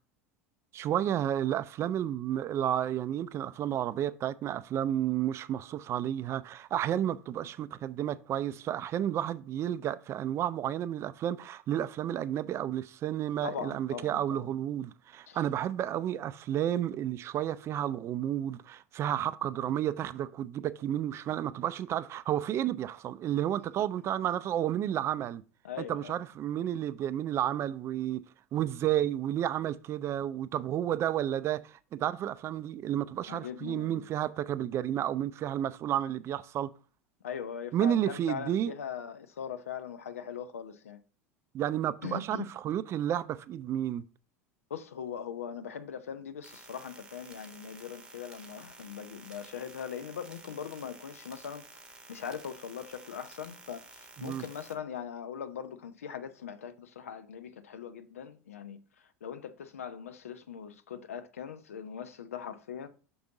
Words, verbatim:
شوية الأفلام الم... الع- يعني يمكن الأفلام العربية بتاعتنا أفلام مش مصروف عليها. أحيانا ما بتبقاش متقدمة كويس، فأحيانا الواحد بيلجأ في أنواع معينة من الأفلام للأفلام الأجنبي أو للسينما طبعا الأمريكية طبعا أو طبعا. لهوليوود. أنا بحب قوي أفلام اللي شوية فيها الغموض، فيها حبكة درامية تاخدك وتجيبك يمين وشمال، ما تبقاش أنت عارف هو في إيه اللي بيحصل، اللي هو أنت تقعد وأنت قاعد مع نفسك هو مين اللي عمل. أنت مش ايوه عارف مين اللي بي... مين اللي عمل وازاي وليه عمل كده، وطب هو ده ولا ده. انت عارف الافلام دي اللي ما تبقاش عارف فيه عاجبني. مين فيها ارتكب الجريمه او مين فيها المسؤول عن اللي بيحصل، ايوه هي مين فيها اللي افلام في فعلا ايديه. فيها اثاره فعلا وحاجه حلوه خالص يعني. يعني ما بتبقاش عارف خيوط اللعبه في ايد مين. بص هو هو انا بحب الافلام دي، بس الصراحه انت فاهم يعني نادرا كده لما باجي بشاهدها، لان بقى ممكن برضو ما يكونش مثلا مش عارف اوصل لها بشكل احسن. فممكن مم. مثلا يعني اقول لك برضو كان في حاجات سمعتها كده الصراحه اجنبي كانت حلوه جدا يعني. لو انت بتسمع لممثل اسمه سكوت اتكنز، الممثل ده حرفيا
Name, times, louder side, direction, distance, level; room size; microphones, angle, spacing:
voice 1, 0.7-25.4 25.8-28.2 28.5-36.7 37.7-38.7 41.5-44.0 54.2-54.4, right 11 dB, 35° right, 0.4 m, -31 dB
voice 2, 13.4-14.5 15.3-15.4 25.6-26.2 33.3-34.0 37.2-41.0 42.0-42.5 44.7-58.8 59.2-62.9, left 8 dB, 75° left, 0.6 m, -41 dB
sound 1, 46.4-54.7, right 3 dB, 10° right, 1.1 m, -52 dB
6.1 x 5.1 x 3.8 m
figure-of-eight pair, 75°, 8 cm